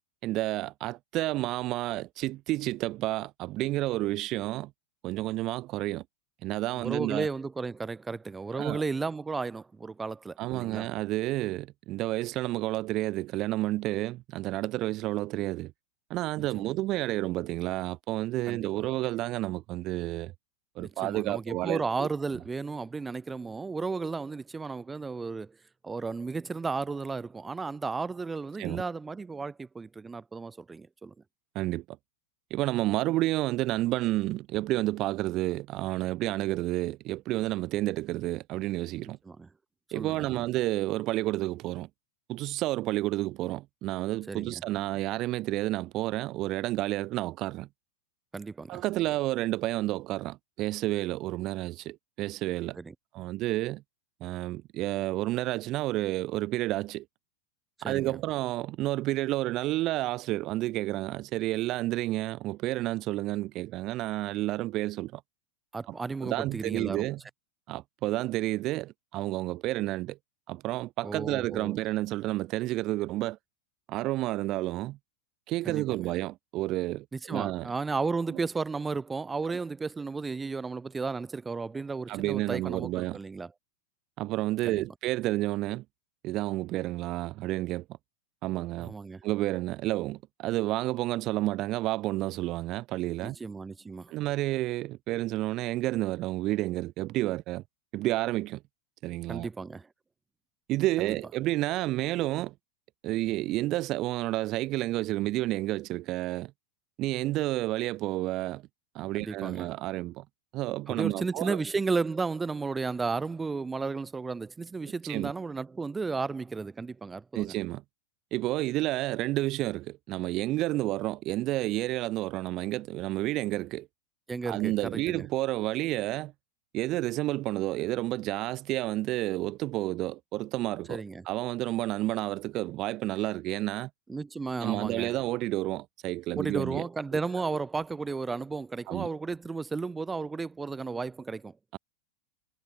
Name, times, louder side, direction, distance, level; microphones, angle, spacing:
voice 1, 0.2-4.7 5.0-6.0 6.4-7.3 8.5-8.8 10.4-15.7 16.1-20.3 20.8-22.1 28.6-28.8 31.5-32.0 32.5-39.2 39.9-41.9 42.3-47.7 48.7-52.8 53.1-53.8 54.2-57.0 57.8-65.2 66.2-67.2 67.7-70.2 70.5-73.4 73.9-75.0 75.5-77.7 78.3-78.4 82.1-83.2 84.2-85.8 86.2-87.8 88.4-88.9 89.2-93.4 94.1-97.6 97.9-98.6 99.0-99.5 100.7-102.5 103.0-106.5 107.0-108.6 108.9-110.2 110.5-111.6 115.0-115.3 117.3-117.8 118.3-123.9 124.5-126.3 126.7-133.9 134.6-136.9 138.9-139.1 141.7-141.8, right 17 dB, 35° right, 0.9 m, -30 dB
voice 2, 6.8-10.9 16.5-16.7 18.5-18.7 20.8-25.5 25.8-31.1 39.3-39.5 39.9-40.4 44.3-44.5 48.3-48.8 52.8-52.9 57.8-58.2 65.7-67.1 71.0-71.8 75.6-75.8 77.1-83.5 84.6-84.8 88.8-89.2 93.2-94.1 99.3-99.9 101.0-101.2 109.1-109.7 110.9-117.5 124.3-125.2 130.9-131.2 134.1-135.1 136.4-141.5, right 4 dB, 15° right, 0.6 m, -34 dB
figure-of-eight pair, 90°, 0 cm